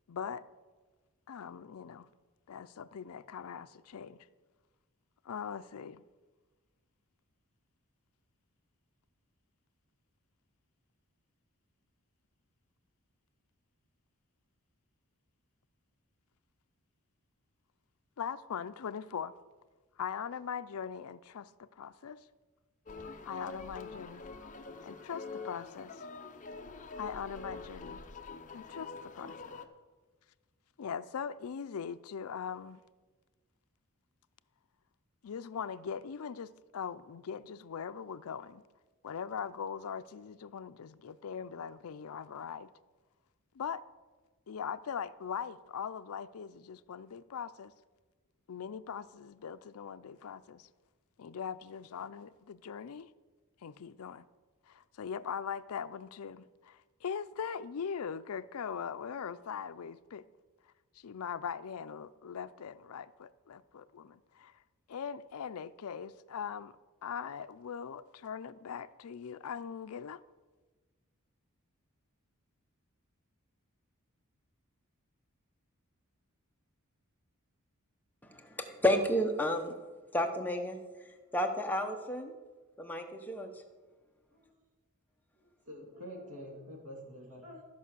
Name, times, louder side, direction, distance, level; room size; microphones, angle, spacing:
voice 1, 0.1-0.5 1.3-2.1 2.5-4.3 5.2-6.0 18.2-19.4 20.0-22.3 23.2-24.2 24.8-26.1 27.0-28.0 28.5-29.5 30.8-32.8 35.2-38.6 39.0-42.7 43.5-43.8 44.5-47.7 48.5-50.7 51.2-53.1 53.6-54.3 54.7-60.3 60.9-64.5 64.9-66.8 67.0-70.2, left 7 dB, 75° left, 0.4 m, -41 dB
sound 1, 22.9-29.7, left 4 dB, 35° left, 0.7 m, -45 dB
voice 2, 78.3-79.7 80.1-80.8 81.3-82.3 82.8-83.5, left 1 dB, 10° left, 0.9 m, -31 dB
voice 3, 85.4-87.7, equal, 75° right, 2.6 m, -47 dB
13.5 x 5.5 x 6.7 m
head